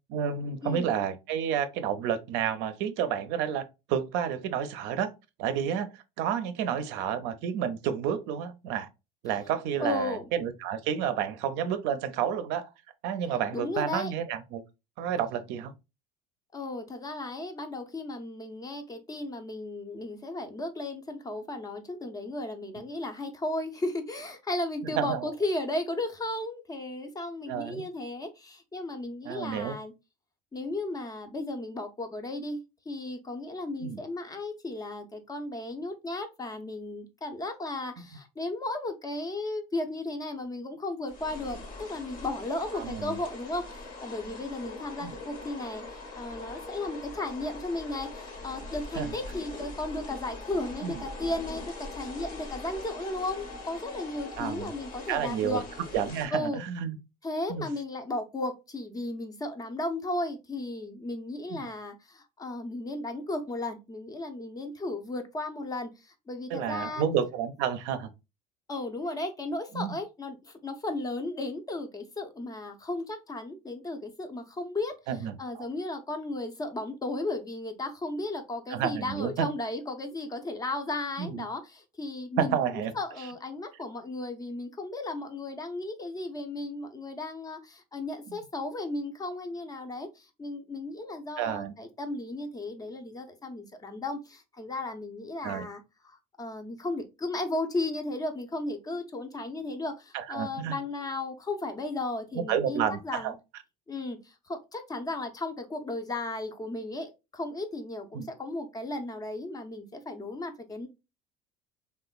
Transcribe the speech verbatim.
Ừm, không biết Ừm. là cái, a, cái động lực nào mà khiến cho bạn có thể là vượt qua được cái nỗi sợ đó? Tại vì á, có những cái nỗi sợ mà khiến mình chùn bước luôn á, là là có khi là Ừ. cái nỗi sợ khiến là bạn không dám bước lên sân khấu luôn đó. Á, nhưng mà bạn vượt Đúng rồi qua nó như đấy. thế nào? Ừm, có cái động lực gì hông? Ừ, thật ra là ấy, ban đầu khi mà mình nghe cái tin mà mình mình sẽ phải bước lên sân khấu và nói trước từng đấy người là mình đã nghĩ là hay thôi, hay là mình từ bỏ cuộc thi ở đây có được không? Thế xong mình nghĩ Rồi. như thế. Nhưng mà mình nghĩ À, mình hiểu. là nếu như mà bây giờ mình bỏ cuộc ở đây đi, thì có nghĩa là mình Ừm. sẽ mãi chỉ là cái con bé nhút nhát và mình cảm giác là Ừm. đến mỗi một cái việc như thế này mà mình cũng không vượt qua được, tức là mình bỏ lỡ một cái cơ Ừm. hội, đúng không? Và bởi vì bây giờ mình tham gia cái cuộc thi này, ờ, nó sẽ là một cái trải nghiệm cho mình này, ờ, được thành tích thì c còn được cả giải thưởng này, được Ừm. cả tiền này, được cả trải nghiệm, được cả danh dự nữa, đúng không? Có rất là nhiều thứ Ờ, mà mình có khá thể là làm nhiều được. hấp dẫn ha. Ừ, thế mà mình lại bỏ cuộc chỉ vì mình sợ đám đông thôi, thì mình nghĩ Ừm. là, ờ, mình nên đánh cược một lần, mình nghĩ là mình nên thử vượt qua một lần. Bởi vì Tức thật là ra muốn vượt qua bản thân ha. Ừ, đúng rồi đấy. Cái nỗi sợ Ừm. ấy, nó ph nó phần lớn đến từ cái sự mà không chắc chắn, đến từ cái sự mà không biết. Ờ, giống như là con người sợ bóng tối bởi vì người ta không biết là có cái À, gì đang hiểu ở ha. trong đấy, có cái gì có thể lao ra ấy. Ừm. Đó, thì mình cũng Hiểu. sợ ánh mắt của mọi người vì mình không biết là mọi người đang nghĩ cái gì về mình, mọi người đang, ơ, ờ, nhận xét xấu về mình không hay như nào đấy. Mình mình nghĩ là do Rồi. cái tâm lý như thế, đấy là lý do tại sao mình sợ đám đông. Thành ra là mình nghĩ Rồi. là, ờ, mình không thể cứ mãi vô tri như thế được, mình không thể cứ trốn tránh như thế được. Ờ, đằng nào không phải bây giờ thì Muốn thử mình một tin lần. chắc rằng ừm, kh chắc chắn rằng là trong cái cuộc đời dài của mình ấy, không ít thì nhiều cũng Ừm. sẽ có một cái lần nào đấy mà mình sẽ phải đối mặt với cái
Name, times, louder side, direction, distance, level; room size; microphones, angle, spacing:
voice 1, 0.1-3.6 3.9-5.1 5.4-5.9 6.2-8.9 9.2-12.7 13.0-14.6 15.0-15.7 24.8-25.3 27.5-27.9 29.3-29.8 33.8-34.0 42.7-43.2 45.0-45.1 49.0-49.1 50.8-51.0 54.4-54.7 55.1-55.6 55.9-57.0 57.5-57.7 61.5-61.7 66.5-68.1 69.7-69.9 75.1-75.6 78.7-79.5 81.2-81.4 82.4-82.9 91.4-91.7 95.4-95.6 100.1-100.8 102.5-103.3 108.1-108.3, right 8 dB, 70° right, 0.5 m, -30 dB
voice 2, 9.8-10.3 13.5-14.1 16.5-29.9 30.5-55.6 56.3-56.6 57.2-67.0 68.7-74.9 75.4-82.6 82.9-103.3 103.9-110.9, left 2 dB, 20° left, 0.5 m, -35 dB
sound 1, 41.1-56.3, left 2 dB, 45° left, 0.8 m, -42 dB
3.0 x 2.2 x 2.3 m
supercardioid pair, 105°, 19 cm